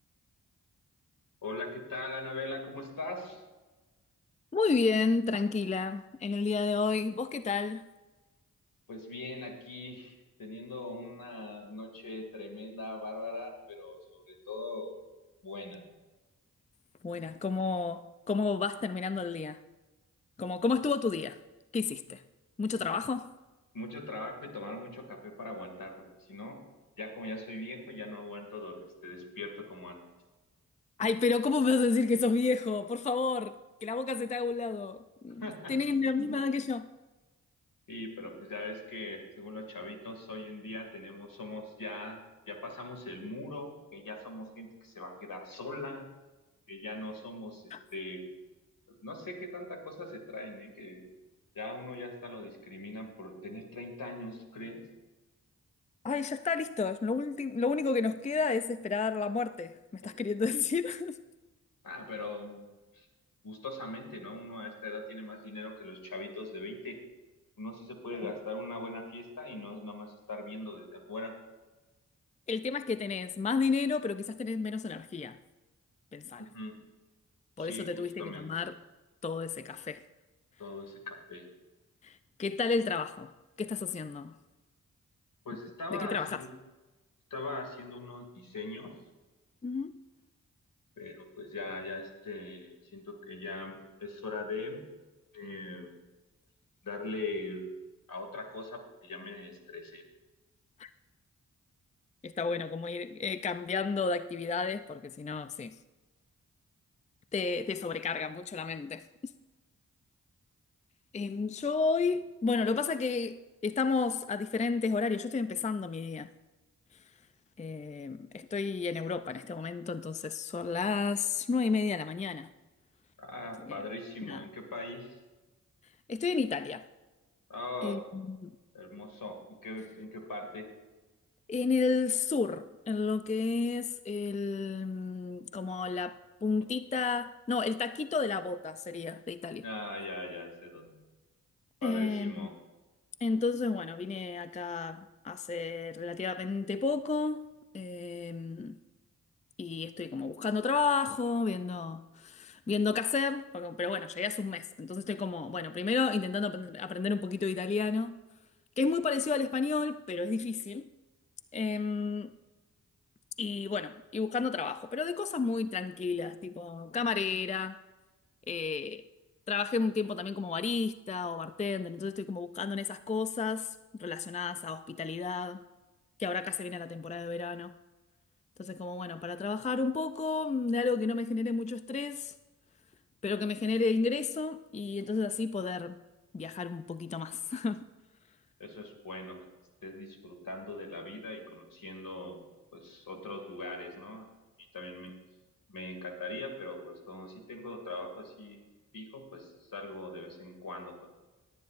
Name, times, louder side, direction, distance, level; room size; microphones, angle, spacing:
voice 1, 1.4-3.4 8.9-14.9 15.4-15.8 23.7-26.6 27.0-30.0 35.4-35.8 36.0-36.4 37.9-46.1 46.7-48.2 48.9-51.0 51.5-54.8 61.8-62.7 62.9-63.1 63.4-67.0 67.6-71.4 76.4-76.7 77.6-77.9 78.2-78.6 80.6-81.5 85.4-86.5 87.3-88.9 91.0-94.9 95.3-95.9 96.8-97.6 98.1-100.0 123.2-125.2 127.5-128.0 128.7-130.7 139.6-140.9 141.8-142.5 188.6-189.4 189.8-192.4 192.7-194.3 194.7-195.2 195.7-198.6 198.9-201.1, left 2 dB, 70° left, 2.5 m, -41 dB
voice 2, 4.5-7.9 17.0-19.6 20.4-21.4 21.7-22.2 22.6-23.3 31.0-33.5 33.8-35.4 35.7-36.9 47.7-47.8 56.0-61.2 68.2-68.3 72.5-75.4 76.1-76.5 77.6-78.8 79.2-80.0 82.0-83.3 83.6-84.3 85.9-86.4 89.6-89.9 100.8-100.9 102.2-105.8 107.3-109.0 111.1-116.3 117.6-122.5 123.7-123.8 124.3-124.4 126.1-126.9 127.8-128.5 131.5-139.6 141.8-142.5 143.2-147.5 147.7-148.8 149.6-158.2 158.8-160.9 161.5-162.3 163.4-167.8 168.5-169.0 169.5-175.6 176.2-177.8 178.6-182.3 183.2-186.0 186.3-187.8, left 4 dB, 20° left, 0.4 m, -31 dB
18.0 x 9.5 x 2.6 m
cardioid pair, 40°, 35 cm